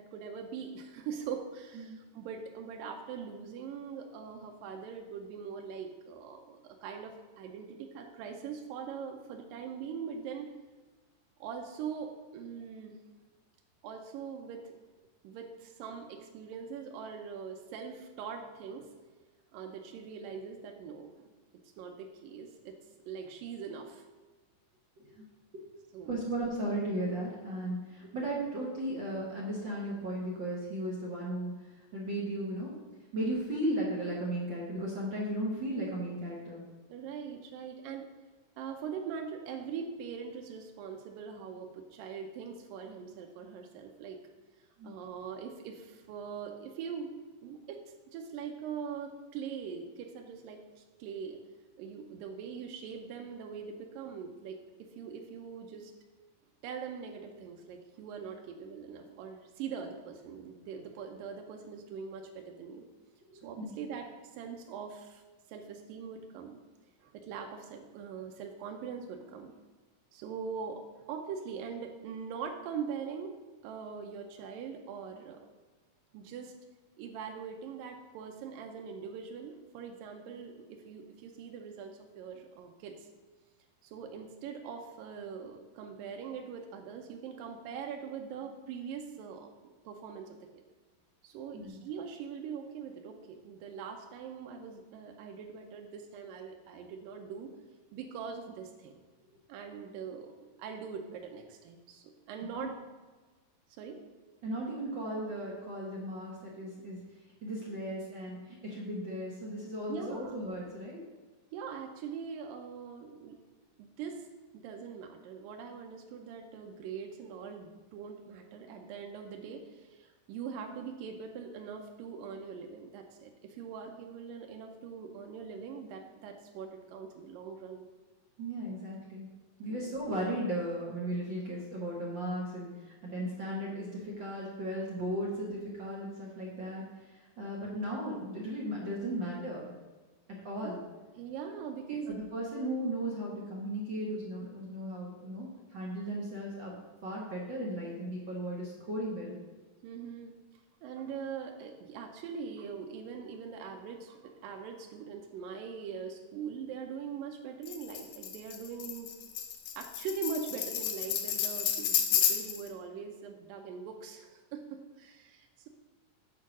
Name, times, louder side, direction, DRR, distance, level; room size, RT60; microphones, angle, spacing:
voice 1, 0.0-10.5 11.4-13.0 13.8-14.7 15.2-18.9 19.5-21.3 21.6-22.8 23.1-24.0 25.9-26.2 28.0-28.1 36.9-38.1 38.6-44.2 44.8-47.1 47.4-47.8 48.1-51.4 51.8-55.9 56.6-62.8 63.4-64.1 64.4-65.2 65.5-66.6 67.0-69.5 70.1-70.8 71.1-73.4 73.6-75.4 76.1-76.5 77.0-83.1 83.8-89.5 89.9-90.6 91.2-97.5 97.9-99.0 99.5-100.3 100.6-102.8 103.8-104.0 109.9-110.4 111.5-113.4 113.8-114.3 114.5-127.8 129.7-129.9 140.6-140.7 141.2-142.2 149.8-150.4 150.8-159.1 159.8-165.7, right 6 dB, 80° right, 2 dB, 2.4 m, -42 dB
voice 2, 26.1-32.8 33.1-36.6 44.8-44.9 63.3-63.7 91.5-91.8 102.5-102.7 104.4-107.0 107.4-111.0 128.4-129.3 129.6-139.7 140.4-140.8 142.1-146.7 147.0-149.4, right 1 dB, 60° right, -3 dB, 1.2 m, -36 dB
Tambourine, 157.7-162.7, left 9 dB, 75° left, 1.9 m, -31 dB
8.4 x 4.6 x 6.0 m, 1.3 s
omnidirectional pair, 4.0 m